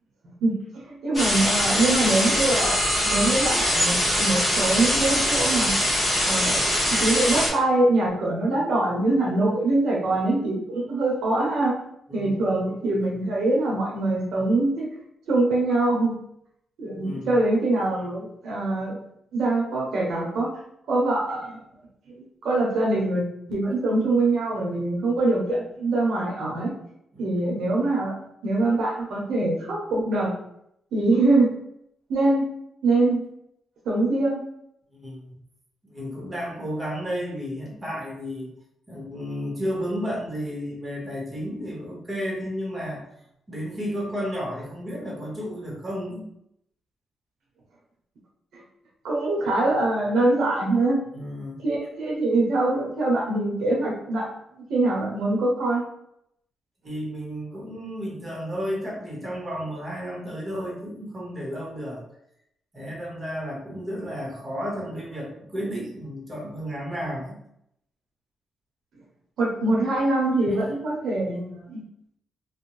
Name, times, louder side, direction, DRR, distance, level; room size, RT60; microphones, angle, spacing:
voice 1, 0.9-2.8 3.0-5.7 6.2-6.7 7.0-11.7 12.1-14.9 15.3-16.1 16.8-19.0 19.3-20.5 20.9-21.6 22.2-23.2 23.5-26.7 27.2-28.1 28.4-30.3 30.9-31.5 32.1-32.5 32.8-33.2 33.8-34.4 49.0-51.0 51.6-54.3 54.7-55.8 69.4-71.8, right 2 dB, 75° right, -3 dB, 0.8 m, -23 dB
sound 1, 1.1-7.5, equal, 25° left, 1.0 m, -22 dB
voice 2, 17.0-17.4 27.1-27.2 34.9-35.3 35.8-38.5 38.9-43.0 43.5-46.3 51.1-51.6 56.8-62.0 62.7-67.4, equal, 20° right, -3 dB, 1.1 m, -32 dB
2.6 x 2.1 x 3.0 m, 0.75 s
cardioid pair, 80°, 0 cm